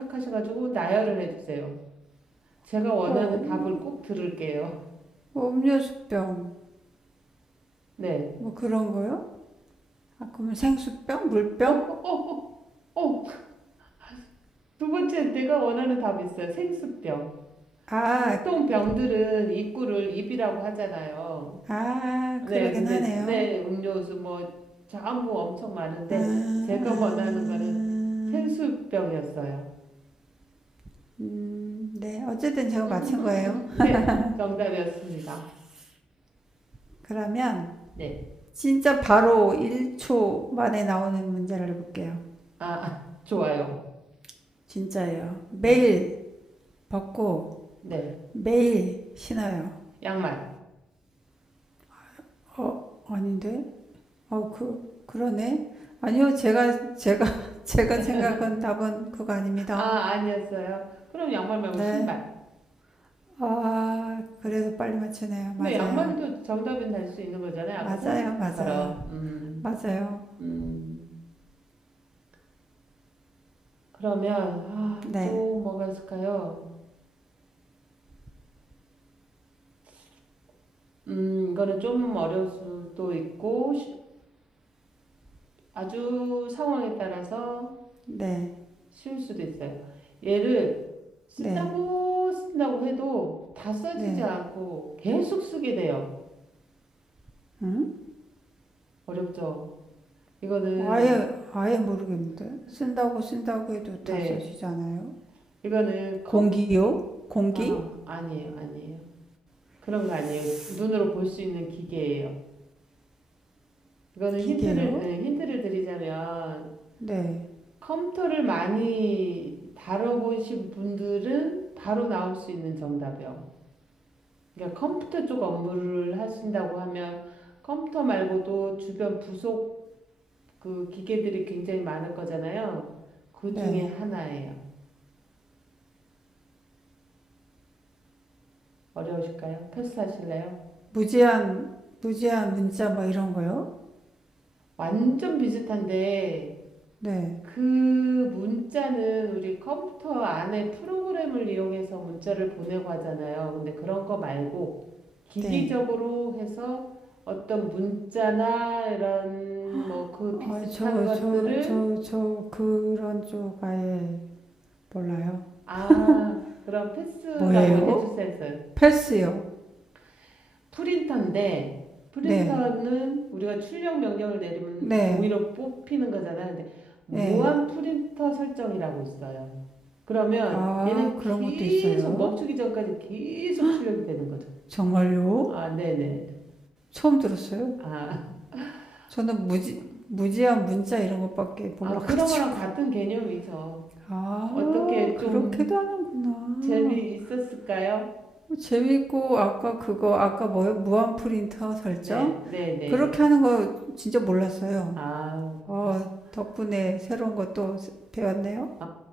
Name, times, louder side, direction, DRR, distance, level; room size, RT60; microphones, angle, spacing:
voice 1, 0.0-1.8 2.7-4.8 8.0-8.3 11.7-12.4 13.0-13.4 14.0-14.2 14.8-17.3 18.2-21.6 22.4-24.5 24.9-26.3 26.7-27.8 28.3-29.6 32.8-34.0 34.4-35.4 38.0-38.2 42.6-43.0 43.3-43.8 45.6-45.7 47.8-48.1 50.0-50.4 57.9-58.3 59.8-60.8 61.1-62.2 65.6-69.7 70.4-71.1 74.0-76.6 81.1-84.0 85.7-87.7 89.0-89.8 90.2-90.7 91.3-96.1 99.1-99.7 100.4-101.1 102.7-102.8 104.0-104.5 105.6-106.5 107.5-109.1 109.9-112.4 114.2-116.7 117.8-123.4 124.6-129.6 130.6-132.9 133.4-134.6 138.9-140.6 144.8-146.5 147.5-154.7 155.3-156.8 157.3-161.8 165.7-166.3 166.7-168.6 170.2-170.3 170.7-171.8 172.1-176.6 177.1-179.6 180.1-180.6 180.8-184.4 185.5-186.4 187.8-189.1 191.8-193.8 194.5-195.7 196.7-198.1 202.1-203.2 205.0-205.9, right 3 dB, 55° right, 4 dB, 1.2 m, -29 dB
voice 2, 3.1-3.8 5.3-6.5 8.4-9.2 10.4-11.8 17.9-18.4 21.7-23.4 26.1-28.6 31.2-34.3 37.1-37.7 38.6-42.2 44.7-46.1 46.9-47.5 48.3-49.8 51.9-52.2 52.5-52.8 53.1-53.6 54.3-54.8 55.1-60.0 61.7-62.1 63.4-66.1 67.8-68.9 69.6-70.2 75.0-75.4 88.1-88.5 91.4-91.7 94.0-94.3 97.6-97.9 100.8-105.1 106.3-107.0 107.3-107.8 110.5-110.7 114.6-115.0 117.0-117.4 133.5-133.9 140.9-141.7 142.0-143.7 147.0-147.4 155.4-155.7 159.7-160.0 160.3-164.2 164.9-165.4 165.7-166.2 167.4-168.0 168.8-169.4 172.2-172.6 174.8-175.3 177.1-177.6 180.5-182.3 183.6-183.8 184.7-185.5 186.9-187.8 189.1-192.4 194.0-195.4 195.7-197.0 198.5-202.3 202.9-205.0 205.7-206.1 206.3-208.7, right 2 dB, 15° right, 4 dB, 0.6 m, -26 dB
7.4 x 4.2 x 5.2 m, 0.94 s
cardioid pair, 85°, 3 cm